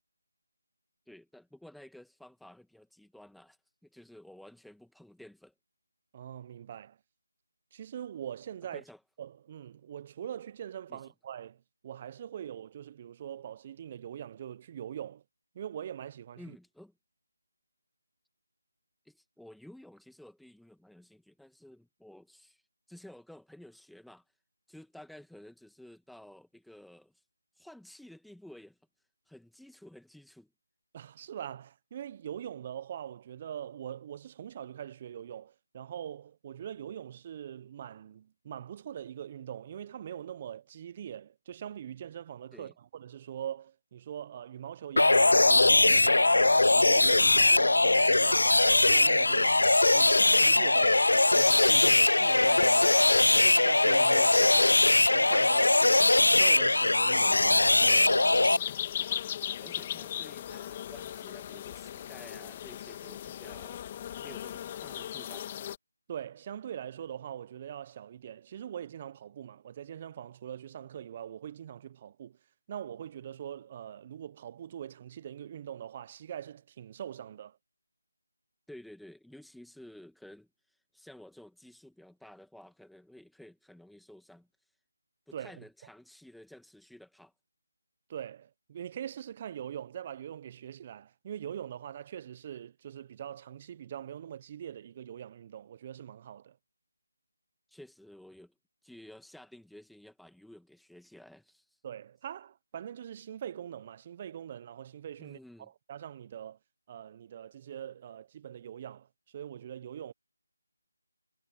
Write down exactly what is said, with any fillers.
对，但不过那个方法会比较极端啦，就是我完全不碰淀粉，哦，明白。其实我现在除啊非常了，嗯，我除了去健身房以你说外，我还是会有，就是比如说保持一定的有氧，就去游泳，因为我也蛮喜欢去。嗯，呃，我游泳其实我对游泳蛮有兴趣，但是我去之前我跟我朋友学嘛，就大概可能只是到一个换气的地步而已，很很基础，很基础。是吧？因为游泳的话，我觉得我我是从小就开始学游泳，然后我觉得游泳是蛮蛮不错的一个运动，因为它没有那么激烈，就相比于健身房的课程，对，或者是说你说呃羽毛球也好，篮球也好，足球也好，我觉得游泳相对来说它比较缓和，没有那么多那种很激烈的那种运动的机能在里面，它就是在水里面缓缓的享受的水的一种状态。而且它对关节啊，比如说膝盖啊这一些都比较没有那么大的负担。对，相对来说的话，我觉得要小一点。其实我也经常跑步嘛，我在健身房除了去上课以外，我会经常去跑步。那我会觉得说，呃，如果跑步作为长期的一个运动的话，膝盖是挺受伤的。对对对，尤其是可能像我这种基数比较大的话，可能会会很容易受伤，不太对能长期的这样持续的跑。对，你可以试试看游泳，再把游泳给学起来。因为游泳的话，它确实是就是比较长期、比较没有那么激烈的一个有氧运动，我觉得是蛮好的。确实，我有就要下定决心要把游泳给学起来。对，它反正就是心肺功能嘛，心肺功能，然后心肺训练，然嗯，后加上你的呃你的这些呃基本的有氧，所以我觉得游泳。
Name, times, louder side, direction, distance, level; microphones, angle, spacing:
voice 1, 1.1-3.6 3.8-5.5 8.7-9.0 10.9-11.0 16.4-16.9 19.1-22.6 22.9-24.2 24.7-27.1 27.6-28.8 29.3-30.5 42.5-42.7 59.6-65.5 78.7-80.5 80.9-84.5 85.3-87.3 97.7-98.5 98.8-101.7 105.2-105.7, left 1 dB, ahead, 2.2 m, -53 dB
voice 2, 6.1-7.0 7.7-8.8 9.2-15.2 15.5-16.6 30.9-49.6 49.9-53.0 53.3-54.8 55.1-55.8 56.1-58.2 66.1-72.4 72.7-77.6 85.3-85.6 88.1-96.6 101.8-106.6 106.9-110.1, right 9 dB, 25° right, 0.9 m, -42 dB
sound 1, 45.0-58.6, left 2 dB, 75° left, 0.4 m, -21 dB
sound 2, 57.2-65.8, left 10 dB, 25° left, 1.9 m, -38 dB
figure-of-eight pair, 160°, 0 cm